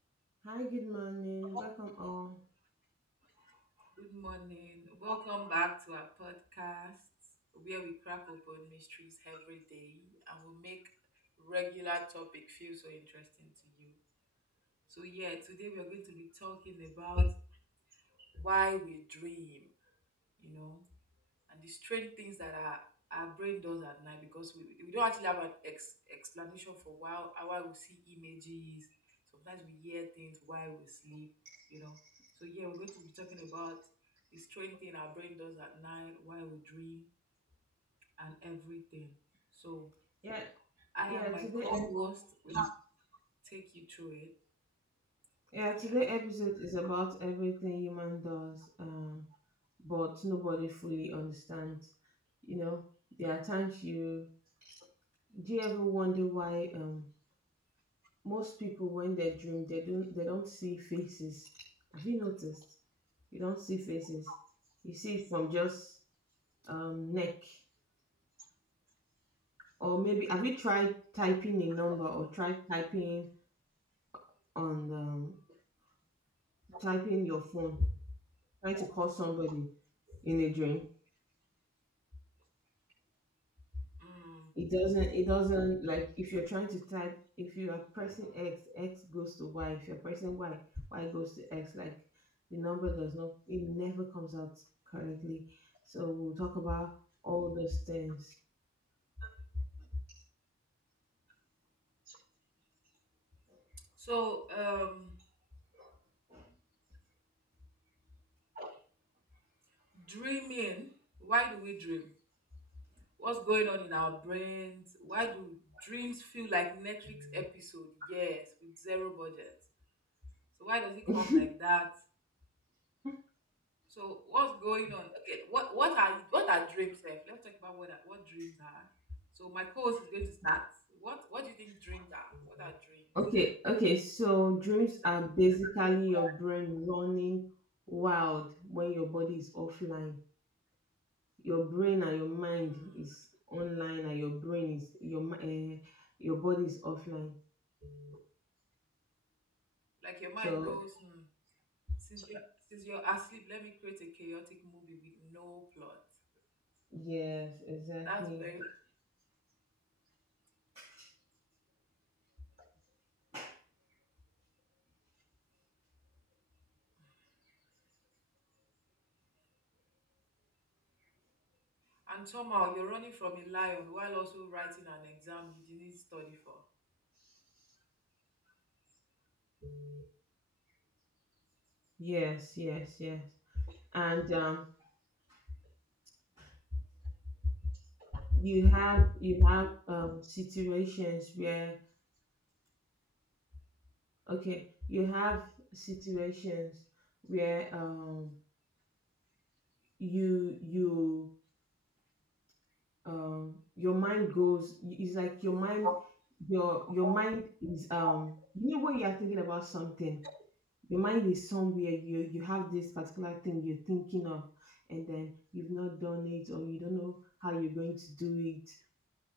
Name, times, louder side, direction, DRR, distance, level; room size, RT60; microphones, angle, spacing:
voice 1, 0.4-2.4 31.4-31.5 40.2-40.5 41.1-41.9 45.5-49.2 49.8-51.8 52.5-52.8 53.2-54.3 54.6-54.8 55.3-57.1 58.2-61.5 61.9-62.6 63.3-64.3 64.8-66.0 66.7-67.6 69.8-73.3 74.5-75.3 76.8-77.9 78.6-79.7 80.2-80.8 84.6-90.6 90.9-91.9 92.5-94.5 94.9-95.4 95.9-96.9 97.2-98.3 106.3-106.4 121.1-121.4 123.0-123.2 128.4-128.5 133.1-137.5 137.9-140.2 141.4-143.2 143.5-147.4 150.4-150.8 156.9-158.7 160.8-161.1 163.3-163.6 174.6-174.7 182.0-183.3 183.9-184.7 186.4-186.5 188.3-191.8 194.3-195.5 195.7-196.8 197.3-198.4 200.0-201.3 203.0-205.9 206.5-208.3 208.6-210.2 210.9-218.7, equal, 30° right, -4 dB, 2.3 m, -35 dB
voice 2, 4.0-6.9 7.5-10.8 11.4-13.5 13.8-13.9 15.0-17.3 18.3-19.7 20.4-20.8 21.5-22.8 23.1-28.8 29.4-31.3 31.7-32.0 32.4-33.8 34.3-37.1 38.2-39.1 39.6-39.9 40.9-42.2 42.4-42.7 43.5-44.3 64.3-64.4 76.7-76.8 78.7-78.9 80.1-80.2 84.0-84.5 99.2-99.3 102.1-102.2 104.0-105.1 105.7-105.9 108.5-108.8 109.9-110.9 111.2-112.1 113.2-119.5 120.6-121.8 124.0-128.9 129.4-130.6 130.9-133.0 136.1-136.3 142.6-142.9 147.8-148.2 150.0-151.2 152.1-152.4 152.7-156.0 158.0-158.6 172.1-176.6 179.6-180.0 188.0-188.4 205.8-206.0 207.0-207.1 208.0-208.2, right 1 dB, 45° right, 0 dB, 2.7 m, -38 dB
13.0 x 5.6 x 4.0 m, 0.42 s
head